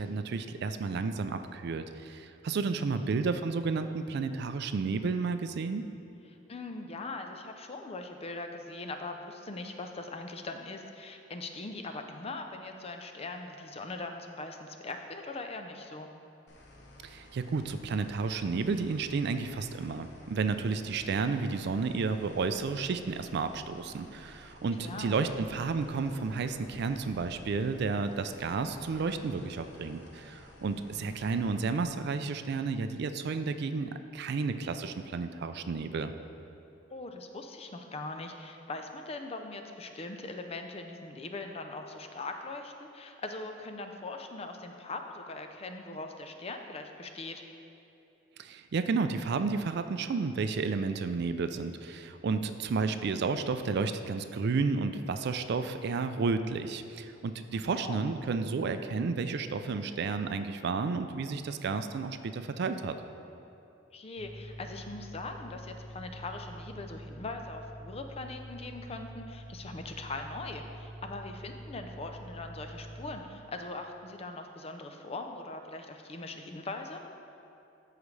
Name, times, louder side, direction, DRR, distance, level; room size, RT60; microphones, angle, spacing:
voice 1, 0.0-5.9 17.0-36.1 48.4-63.0, right 4 dB, 60° right, 9 dB, 0.4 m, -32 dB
voice 2, 2.8-3.1 6.5-16.1 24.8-25.2 30.8-31.2 36.9-47.4 57.5-58.0 63.9-77.0, left 2 dB, 30° left, 5 dB, 0.5 m, -41 dB
sound 1, 16.5-31.8, left 1 dB, 65° left, 1.1 m, -53 dB
sound 2, 64.2-73.1, equal, 20° right, 1.2 m, -46 dB
13.5 x 4.9 x 3.2 m, 2.8 s
head